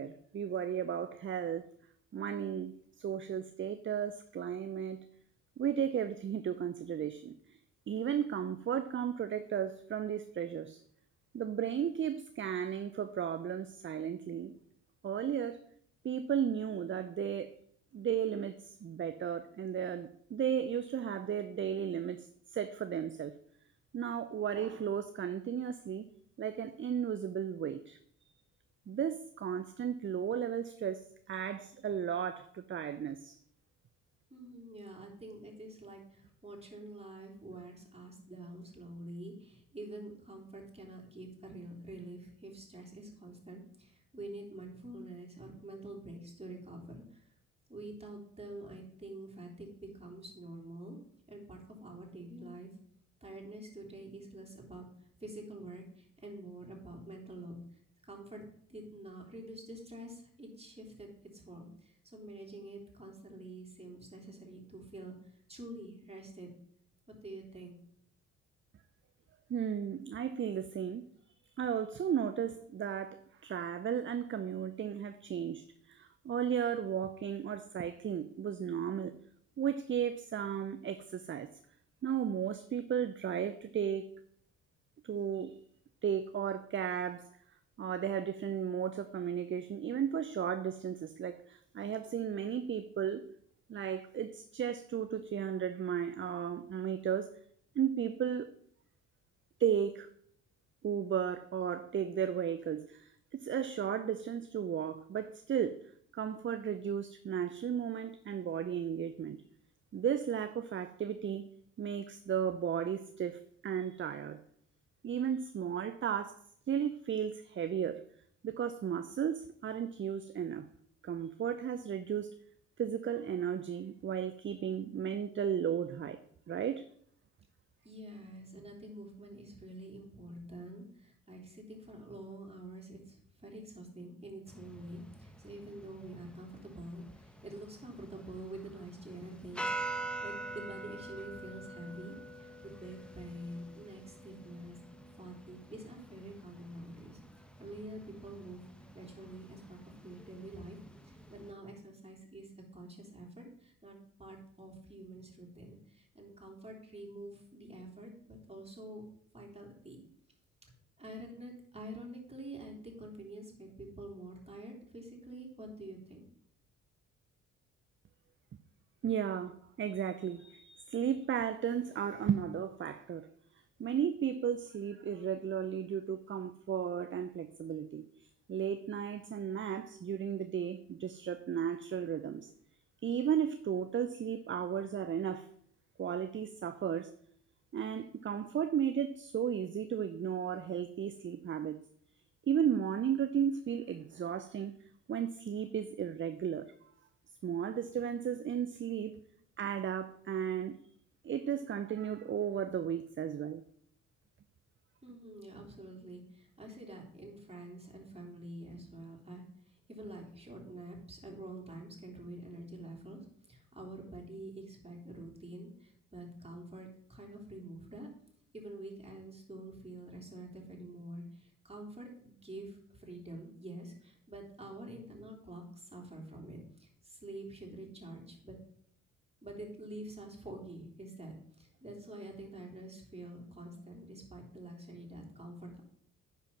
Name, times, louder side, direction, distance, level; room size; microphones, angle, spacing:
voice 1, 0.0-1.7 2.1-5.0 5.6-7.6 7.9-10.8 11.3-14.5 15.0-15.6 16.0-17.5 17.9-22.3 22.5-23.3 23.9-26.1 26.4-28.0 28.9-33.4 69.5-71.0 71.6-79.1 79.6-81.5 82.0-84.1 85.0-85.6 86.0-87.3 87.8-93.2 93.7-97.3 97.8-98.5 99.6-100.1 100.8-105.8 106.1-109.4 109.9-111.5 111.8-114.4 115.0-116.4 116.7-118.0 118.4-120.7 121.0-122.3 122.8-126.2 126.5-126.8 169.0-173.3 173.8-182.5 183.0-185.5 186.0-187.1 187.7-191.8 192.5-194.7 195.1-196.7 197.4-199.2 199.6-200.8 201.2-203.6, right 8 dB, 30° right, 0.6 m, -34 dB
voice 2, 34.3-47.2 47.7-51.0 51.3-52.7 53.2-54.8 55.2-57.5 58.1-58.4 58.7-65.1 65.5-66.5 67.2-67.8 127.8-139.7 140.2-144.8 145.2-147.2 147.6-148.6 148.9-150.8 151.1-159.0 159.3-160.0 161.0-166.2 205.0-209.4 209.9-218.1 218.5-228.6 229.4-235.8, right 1 dB, 15° right, 3.3 m, -47 dB
sound 1, 134.5-151.5, right 2 dB, 5° left, 1.1 m, -46 dB
10.0 x 4.6 x 5.9 m
hypercardioid pair, 50°, 39 cm